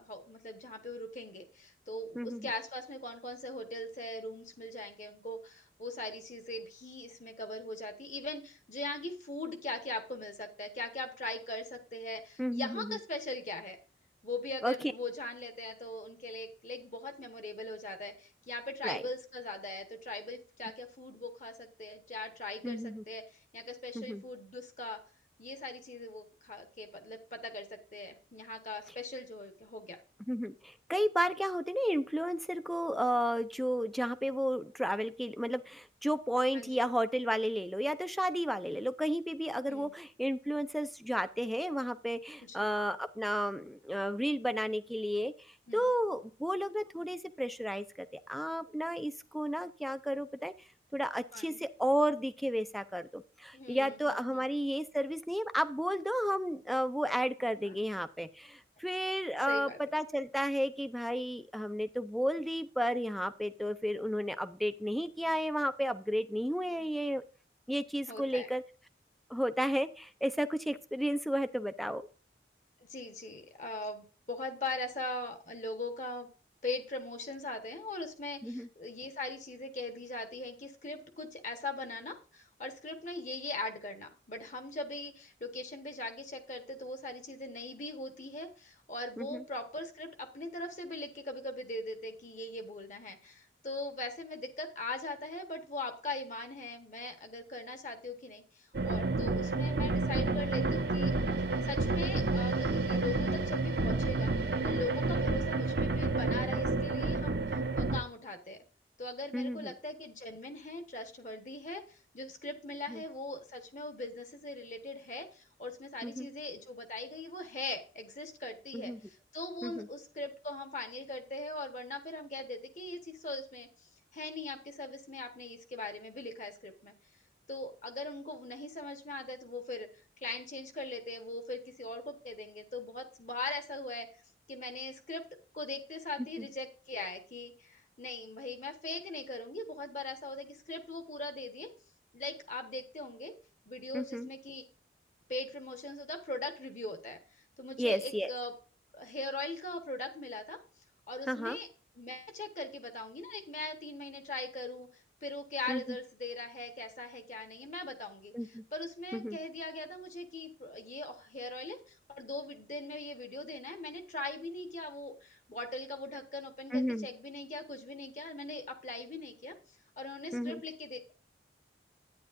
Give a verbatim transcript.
How मतलब जहाँ पे वो रुकेंगे, तो हुँ, हुँ, उसके हुँ। आस-पास में कौन-कौन से होटल्स हैं, रूम्स मिल जाएँगे उनको, वो सारी चीज़ें भी इसमें कवर हो जाती हैं। इवन जो यहाँ की फूड क्या-क्या आपको मिल सकता है, क्या-क्या आप ट्राई कर सकते हैं, हुँ, हुँ, हुँ, यहाँ का हुँ। स्पेशल क्या है, वो भी अगर ओके, वो जान लेते हैं तो उनके लिए लाइक बहुत मेमोरेबल हो जाता है कि यहाँ पे राइट। ट्राइबल्स का ज़्यादा है, तो ट्राइबल क्या-क्या फूड वो खा सकते हैं, क्या ट्राई हुँ, कर हुँ, हुँ। सकते हैं, यहाँ का हुँ, स्पेशल हुँ। फूड डुस्का, ये सारी चीज़ें वो खा के मतलब पता कर सकते हैं, यहाँ का स्पेशल जो हो गया। हुँ, हुँ। कई बार क्या होता है ना इन्फ्लुएंसर को अ, जो जहाँ पे वो ट्रैवल के मतलब जो हाँ पॉइंट या जी। होटल वाले ले लो या तो शादी वाले ले लो, कहीं पे भी अगर वो हुँ, इन्फ्लुएंसर्स जाते हैं वहाँ पे अ, जी। अपना अ, रील बनाने के लिए, तो हुँ, वो लोग ना थोड़े से प्रेशराइज़ करते हैं। आप ना इसको ना क्या करो पता है, थोड़ा हाँ अच्छे से जी। और दिखे वैसा कर दो। या हुँ, तो हुँ, हुँ। हमारी ये सर्विस नहीं है, आप बोल दो हम अ, वो ऐड कर देंगे यहाँ पे। फिर सही अ, बात है। पता चलता है कि भाई हमने तो बोल दी पर यहाँ पे तो फिर उन्होंने अपडेट नहीं किया है, वहाँ पे अपग्रेड नहीं हुए हैं ये ये चीज़ को होता है। लेकर होता है। ऐसा कुछ एक्सपीरियंस हुआ है तो बताओ? जी, जी। अ, बहुत बार ऐसा लोगों का पेड प्रमोशंस आते हैं और उसमें हुँ, हुँ। ये सारी चीज़ें कह दी जाती हैं कि स्क्रिप्ट कुछ ऐसा बनाना और स्क्रिप्ट में ये-ये ऐड करना। बट हम जब भी लोकेशन पे जाके चेक करते हैं तो वो सारी चीज़ें नहीं भी होती है और हुँ, वो हुँ। प्रॉपर स्क्रिप्ट अपनी तरफ से भी लिख के कभी-कभी दे देते हैं कि ये-ये बोलना है। तो वैसे में दिक्कत आ जाता है बट वो आपका ईमान है, मैं अगर करना चाहती हूँ कि नहीं और तो उसमें मैं डिसाइड कर लेती हूँ कि सच में अ, ग ये लोगों तक जब भी पहुँचेगा और लोगों का भरोसा मुझ पे भी बना रहे इसके लिए हम अ, काम उठाते हैं। तो अगर हुँ, मेरे हुँ, को हुँ। लगता है कि जेन्युइन है, ट्रस्टवर्दी है, जो स्क्रिप्ट मिला हुँ, है वो सच में वो बिज़नेस से रिलेटेड है और उसमें हुँ, सारी हुँ। चीज़ें जो बताई गई वो है, एग्ज़िस्ट करती हुँ, है। हुँ, हुँ। तो वो हुँ, उन हुँ। उस स्क्रिप्ट को हम फाइनल करते हैं और वरना फिर हम कह देते हैं कि ये चीज़ तो इसमें है नहीं, आपकी सर्विस में आपने इसके बारे में भी लिखा है स्क्रिप्ट में। तो अगर उनको नहीं समझ में आता है तो वो फिर क्लाइंट चेंज कर लेते हैं, वो फिर किसी और को दे देंगे। तो बहुत बार ऐसा हुआ है कि मैंने स्क्रिप्ट को देखते हुँ, साथ ही हुँ। रिजेक्ट किया है कि नहीं भई मैं फेक नहीं करूँगी। बहुत बार ऐसा होता है कि स्क्रिप्ट वो पूरा दे दिए, लाइक आप देखते होंगे हुँ, वीडियोज़ हुँ। जिसमें कि पेड प्रमोशंस होता है, प्रोडक्ट रिव्यू होता है। तो मुझे येस, एक येस। हेयर ऑयल का प्रोडक्ट मिला था और हाँ, उसमें हाँ। मैं चेक करके बताऊँगी ना, एक मैं तीन महीने ट्राई करूँ, फिर वो क्या हुँ, हुँ। रिज़ल्ट्स दे रहा है, कैसा है, क्या नहीं है, मैं बताऊँगी। हुँ, हुँ। पर उसमें हुँ, हुँ। कह दिया गया था मुझे कि प ये हेयर ऑयल है और दो वि दिन में ये वीडियो देना है। मैंने ट्राई भी नहीं किया वो बॉटल का वो ढक्कन ओपन हुँ, करके हुँ। चेक भी नहीं किया, कुछ भी नहीं किया, मैंने अप्लाई भी नहीं किया और उन्होंने हुँ, हुँ। स्क्रिप्ट लिख के दे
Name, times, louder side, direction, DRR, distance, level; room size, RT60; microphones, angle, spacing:
voice 1, 0.0-13.8 14.2-25.0 25.4-30.0 36.5-36.8 39.7-39.9 42.4-42.7 45.7-45.9 51.3-51.6 53.5-54.4 57.6-57.8 59.5-59.8 68.0-68.5 72.9-76.3 76.6-101.2 101.6-108.6 109.0-126.9 127.5-129.9 130.2-134.1 134.5-135.2 135.5-141.7 142.1-143.4 143.6-144.6 145.3-147.2 147.6-148.5 148.9-150.6 151.1-151.7 152.0-154.9 155.2-169.5 170.0-171.1, left 2 dB, 45° left, 6 dB, 1.4 m, -41 dB
voice 2, 2.2-2.5 12.4-13.0 14.6-14.7 18.8-19.0 22.6-23.0 23.9-24.2 30.3-45.3 45.7-50.5 50.9-67.2 67.7-68.6 69.3-72.1 78.4-78.7 89.2-89.4 109.3-109.7 112.9-113.0 116.0-116.3 118.7-119.0 119.6-119.9 136.4-136.5 143.9-144.3 147.8-148.3 151.3-151.6 155.7-155.8 158.3-158.6 159.1-159.4 166.7-167.1 170.3-170.6, equal, ahead, 12 dB, 0.4 m, -33 dB
sound 1, 98.7-108.0, right 3 dB, 65° right, 0.7 m, -30 dB
10.5 x 9.5 x 2.6 m, 0.39 s
head